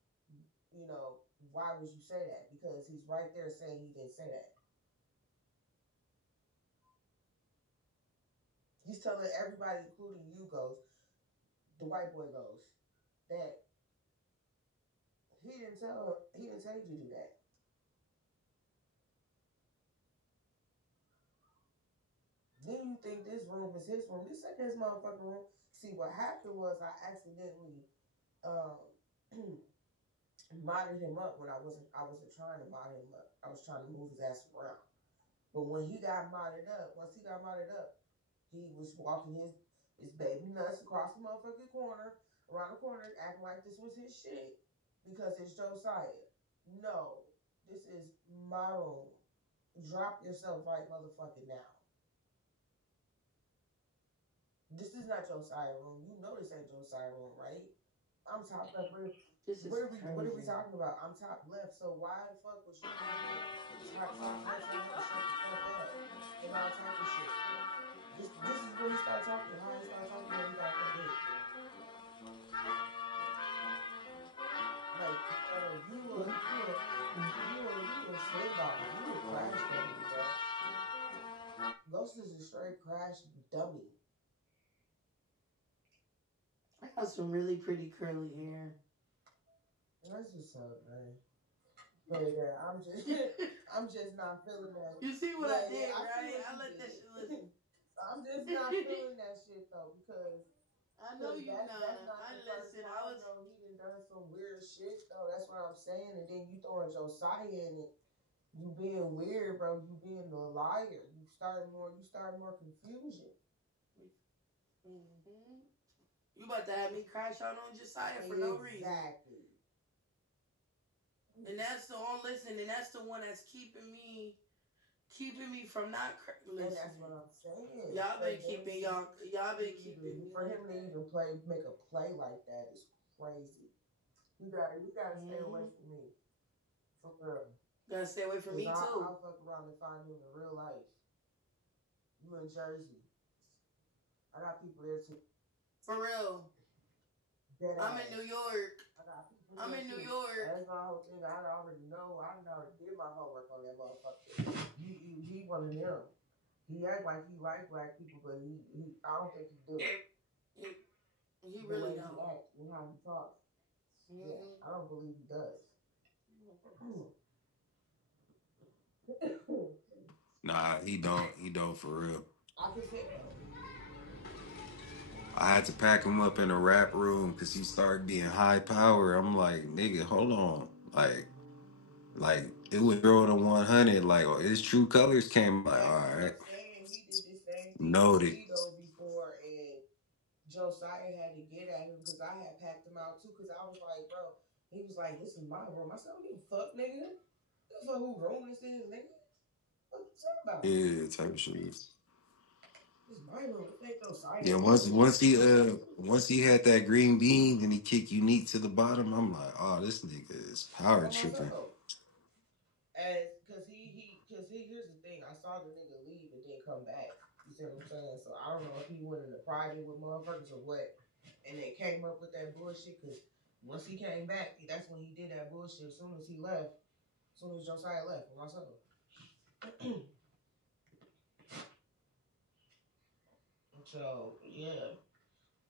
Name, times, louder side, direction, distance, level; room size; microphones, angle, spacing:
voice 1, 0.7-4.5 8.8-10.7 11.8-12.6 13.3-13.5 15.4-17.3 22.6-25.4 25.7-27.8 28.4-28.9 29.3-29.6 30.5-34.8 35.5-37.9 38.5-39.5 40.0-42.1 42.5-44.5 45.0-46.2 46.6-47.2 47.7-49.2 49.7-51.7 54.7-57.7 58.3-59.2 59.6-63.4 63.8-65.9 66.4-67.4 68.1-71.1 74.9-75.2 75.5-76.8 77.4-80.3 81.9-83.9 90.0-91.2 91.8-93.3 93.7-95.0 95.4-97.0 97.3-97.4 98.0-100.4 101.2-107.9 108.5-113.3 118.2-119.5 121.3-121.5 126.6-128.8 129.6-132.8 133.2-133.7 134.4-136.1 137.0-137.5 138.5-140.8 142.2-143.0 144.3-145.1 147.6-148.1 149.1-150.1 150.4-156.1 156.7-160.0 160.6-160.7 161.6-163.3 164.2-165.6 166.8-167.1 169.1-170.1 171.0-171.3 171.8-172.0 172.6-173.4 185.7-189.8 190.5-194.3 194.7-197.1 197.7-199.2 199.9-200.8 203.1-204.8 210.6-211.7 212.9-217.1 217.4-220.9 221.2-223.2 223.6-226.7 227.4-228.7 229.1-229.3 229.6-230.1 231.5-231.6 233.7-235.0, right 1 dB, 45° right, 5.7 m, -43 dB
voice 2, 60.0-60.5 76.1-76.3 77.1-77.5 86.8-88.7 93.1-93.5 95.0-97.5 98.5-99.0 101.0-103.2 114.0-114.1 114.8-115.7 116.4-119.0 121.4-124.3 125.1-127.0 127.9-130.9 135.1-135.7 137.9-139.1 145.9-146.5 147.8-148.7 149.6-150.5 160.6-160.7 161.4-162.2 164.1-164.7 166.3-166.6, right 1 dB, 15° right, 3.8 m, -42 dB
sound 1, 62.8-81.7, left 5 dB, 20° left, 0.6 m, -41 dB
voice 3, 170.4-171.3 171.5-172.2 175.3-180.7 180.9-181.2 182.1-186.3 187.1-187.2 187.8-188.6 200.6-201.9 204.4-211.5, left 4 dB, 90° left, 0.9 m, -28 dB
sound 2, 172.6-178.2, left 2 dB, 45° left, 2.6 m, -50 dB
sound 3, 173.1-184.8, right 1 dB, 90° right, 1.8 m, -54 dB
9.0 x 6.2 x 4.6 m
head